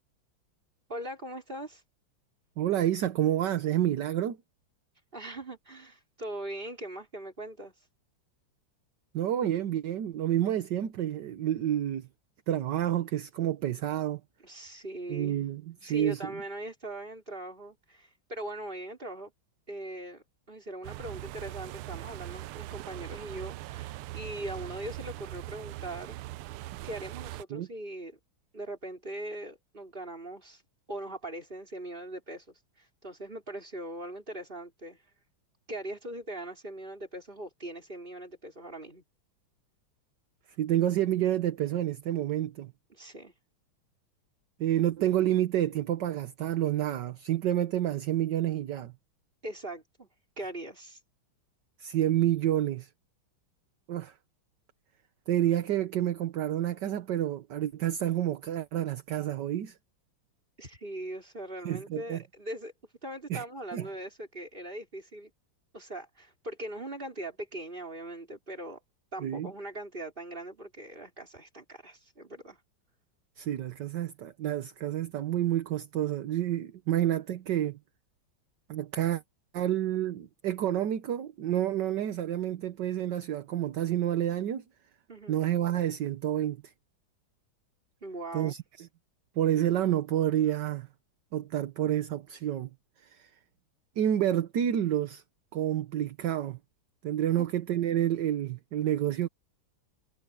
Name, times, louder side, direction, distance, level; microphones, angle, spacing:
voice 1, 0.9-1.8 5.1-7.7 14.4-15.4 15.8-19.3 19.7-26.2 26.8-28.2 28.5-30.6 30.9-35.0 35.7-39.0 42.9-43.3 49.4-50.1 50.4-51.0 60.6-62.7 63.0-65.3 65.7-68.8 69.1-72.6 85.1-85.4 88.0-88.5, right 1 dB, 25° right, 4.7 m, -40 dB
voice 2, 2.6-4.4 9.1-12.1 12.5-14.2 15.1-16.3 27.5-27.7 40.6-42.7 44.6-48.9 51.8-52.9 53.9-54.1 55.3-59.8 61.6-62.2 63.3-63.4 63.7-63.9 69.2-69.5 73.4-77.8 78.7-79.2 79.5-84.6 85.3-86.6 88.3-88.9 89.4-90.9 91.3-92.7 93.0-93.3 94.0-95.2 95.5-96.6 97.0-99.3, right 11 dB, 60° right, 1.5 m, -29 dB
sound 1, 20.8-27.4, right 17 dB, 90° right, 1.5 m, -41 dB
omnidirectional pair, 2.3 m